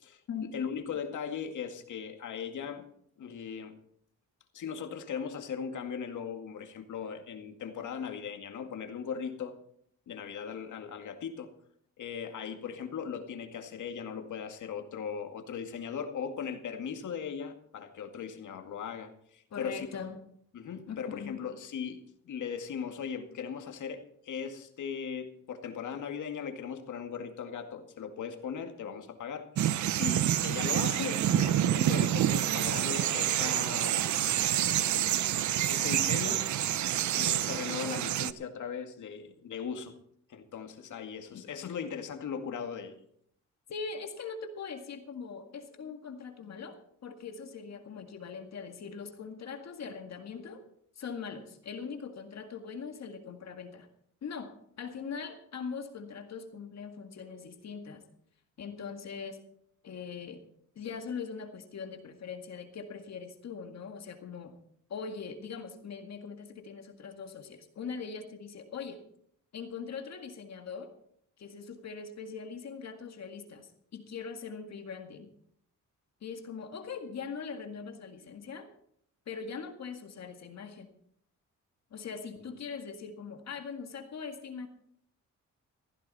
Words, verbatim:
El único detalle es que a ella, eh, si nosotros queremos hacer un cambio en el logo, por ejemplo, en temporada navideña, ¿no? Ponerle un gorrito de Navidad al, al, al gatito, eh, ahí, por ejemplo, lo tiene que hacer ella, no lo puede hacer otro, otro diseñador, o con el permiso de ella para que otro diseñador lo haga. Pero si, uh-huh, pero, por ejemplo, si le decimos, oye, queremos hacer este, por temporada navideña, le queremos poner un gorrito al gato, se lo puedes poner, te vamos a pagar. Si ella lo hace, la licencia otra vez de, de uso. Entonces ahí eso es, eso es lo interesante, lo curado de ella. Sí, es que no te puedo decir como es un contrato malo, porque eso sería como equivalente a decir los contratos de arrendamiento son malos, el único contrato bueno es el de compraventa. No, al final ambos contratos cumplen funciones distintas. Entonces eh, ya solo es una cuestión de preferencia de qué prefieres tú, ¿no? O sea, como, oye, digamos, me, me comentaste que tienes otras dos socias. Una de ellas te dice, oye, encontré otro diseñador que se super especializa en gatos realistas y quiero hacer un rebranding. Y es como, ok, ya no le renuevas la licencia, pero ya no puedes usar esa imagen. O sea, si tú quieres decir como, ay, bueno, saco esta imagen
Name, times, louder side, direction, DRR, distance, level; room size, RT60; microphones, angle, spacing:
voice 1, 0.0-2.8 3.2-3.7 4.5-9.6 10.1-11.5 12.0-19.9 20.5-34.2 35.6-36.4 37.1-40.0 40.3-43.0, left 7 dB, 75° left, 5 dB, 2.2 m, -38 dB
voice 2, 19.5-20.2 20.9-21.4 43.7-50.6 51.0-53.9 54.2-58.0 58.6-59.4 59.8-60.4 60.8-64.5 64.9-69.0 69.5-70.9 71.4-75.3 76.2-78.7 79.3-80.9 81.9-84.7, left 5 dB, 60° left, 5 dB, 2.0 m, -41 dB
sound 1, 29.6-38.3, right 11 dB, 70° right, 0.7 m, -28 dB
15.0 x 15.0 x 4.2 m, 0.67 s
cardioid pair, 120°, 30 cm